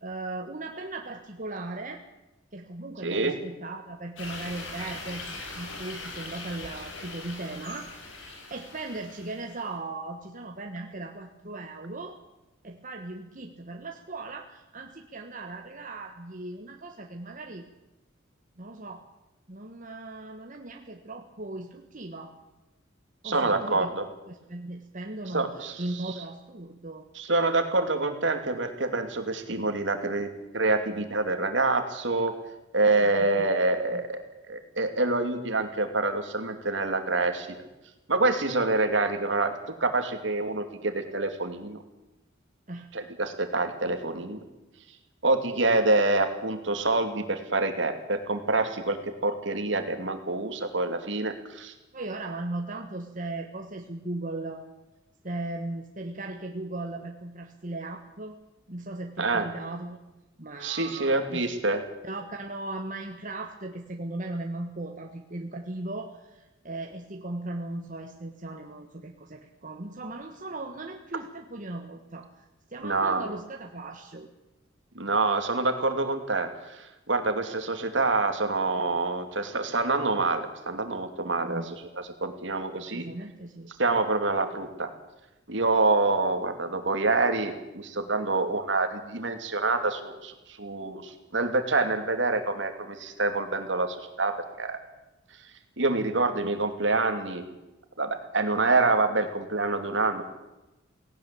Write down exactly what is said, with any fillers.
eh, una penna particolare, che comunque non è Sì. aspettata perché magari è verde, in base al tipo di tema, e spenderci, che ne so, ci sono penne anche da quattro euro, e fargli un kit per la scuola, anziché andare a regalargli una cosa che magari, non lo so, non, eh, non è neanche troppo istruttiva. O Sono sono cose che comunque d'accordo. spende- spendono So- in modo assurdo. Sono d'accordo con te anche perché penso che stimoli la cre- creatività del ragazzo eh, e, e lo aiuti anche paradossalmente nella crescita. Ma questi sono i regali che non- tu capace che uno ti chiede il telefonino, Eh, cioè ti caspita il telefonino, o ti chiede appunto soldi per fare che? Per comprarsi qualche porcheria che manco usa poi alla fine. Poi ora vanno tanto queste cose su Google, queste ricariche Google per comprarsi le app, non so se ti è Eh, capitato, sì, sì, le ho ma che si viste. giocano a Minecraft, che secondo me non è manco tanto educativo, eh, e si comprano, non so, estensioni, ma non so che cos'è che comprano. Insomma, non sono, non è più il tempo di una volta, stiamo andando allo No. scatafascio. No, sono d'accordo con te. Guarda, queste società sono, cioè, sta, sta andando male, sta andando molto male la Mm, società. Se continuiamo così, decisamente sì. stiamo proprio alla frutta. Io, guarda, dopo ieri mi sto dando una ridimensionata su, su- su- su- nel, ve- cioè, nel vedere come, come si sta evolvendo la società, perché io mi ricordo i miei compleanni, vabbè, e non era, vabbè, il compleanno di un anno.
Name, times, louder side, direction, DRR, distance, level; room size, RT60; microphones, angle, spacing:
voice 1, 0.0-2.0 2.5-5.2 5.5-12.2 12.6-17.6 18.6-19.0 19.5-22.3 23.2-23.9 24.3-27.1 33.0-33.5 33.9-34.0 42.7-42.9 51.9-54.7 55.2-58.4 58.7-60.0 60.4-61.4 62.0-74.3 81.4-81.7 82.7-83.7, right 2 dB, 45° right, 3 dB, 1.5 m, -38 dB
voice 2, 3.0-3.4 23.2-24.0 25.3-26.1 27.1-32.3 32.7-34.2 34.5-37.5 38.1-39.5 39.8-41.8 42.9-44.4 45.2-51.7 59.2-59.5 60.6-61.8 72.8-73.2 74.9-83.1 83.8-84.9 85.5-94.8 95.8-97.4 98.0-100.2, right 3 dB, 70° right, 7 dB, 2.7 m, -26 dB
sound 1, 4.2-9.7, left 3 dB, 80° left, 4.8 m, -41 dB
18.0 x 17.5 x 8.6 m, 1.0 s
head